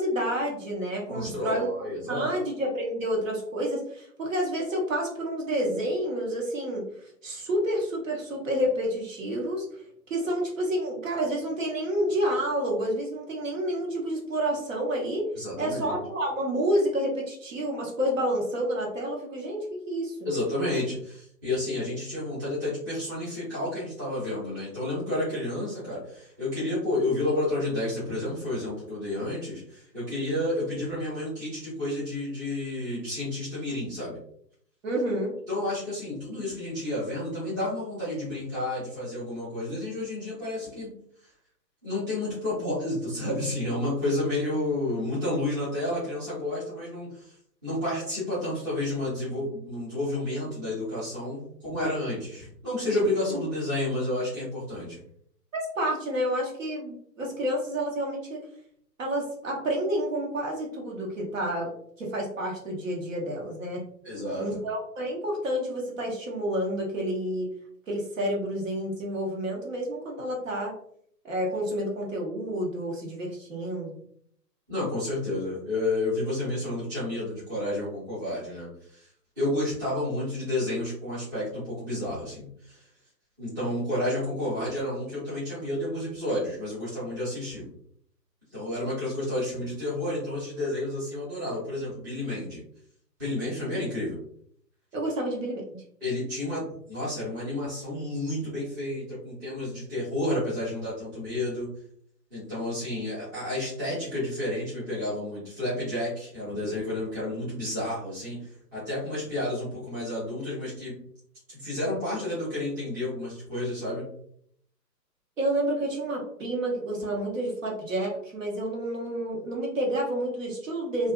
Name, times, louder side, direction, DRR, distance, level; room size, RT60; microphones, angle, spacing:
voice 1, 0.0-1.7 2.1-6.8 7.2-9.7 10.1-15.3 15.6-20.3 34.8-35.3 53.3-53.4 55.5-58.4 59.0-61.7 62.0-63.8 64.4-67.5 67.9-70.7 71.2-74.0 94.9-95.8 115.4-121.1, right 1 dB, 50° right, -1 dB, 0.9 m, -29 dB
voice 2, 1.1-2.4 15.4-16.0 20.2-34.2 35.5-40.9 41.8-47.3 47.6-55.0 64.0-64.6 74.7-78.7 78.9-79.1 79.4-82.8 83.4-87.7 88.5-92.6 93.2-94.2 96.0-101.7 102.3-111.0 111.5-114.0, left 1 dB, 10° right, -11 dB, 0.6 m, -30 dB
2.5 x 2.4 x 2.2 m, 0.66 s
figure-of-eight pair, 140°, 50 cm